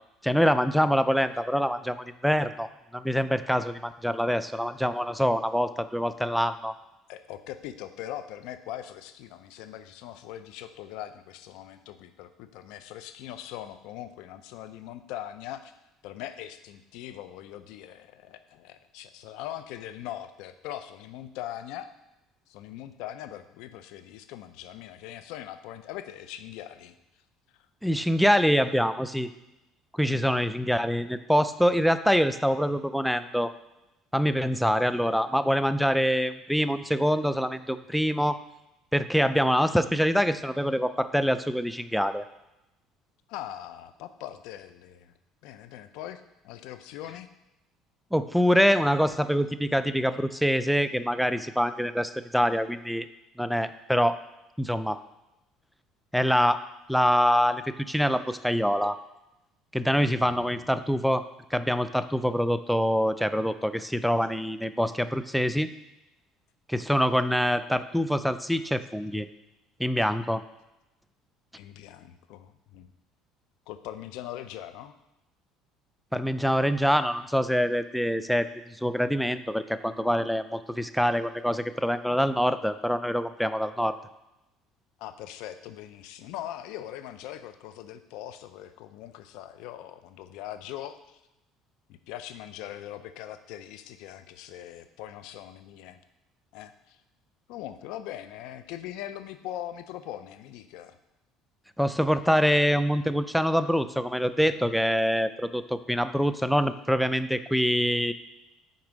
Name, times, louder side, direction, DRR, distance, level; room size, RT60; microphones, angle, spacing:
voice 1, 0.2-2.7 2.9-6.7 27.8-29.3 29.9-33.5 34.1-38.4 38.9-42.2 48.1-53.1 53.4-54.2 54.6-55.0 56.1-56.6 56.9-59.0 59.7-61.2 61.5-65.7 66.7-69.3 69.8-70.4 76.1-84.0 101.8-108.1, equal, ahead, 11 dB, 0.4 m, -25 dB
voice 2, 7.1-15.8 16.0-21.9 22.5-27.0 30.0-30.3 43.3-45.1 45.4-47.3 60.2-60.7 70.0-70.1 71.5-72.9 73.7-74.9 85.0-91.2 92.1-96.0 96.5-97.0 97.5-101.0, left 12 dB, 80° left, 11 dB, 0.5 m, -41 dB
6.1 x 4.2 x 5.1 m, 0.93 s
supercardioid pair, 105°, 0 cm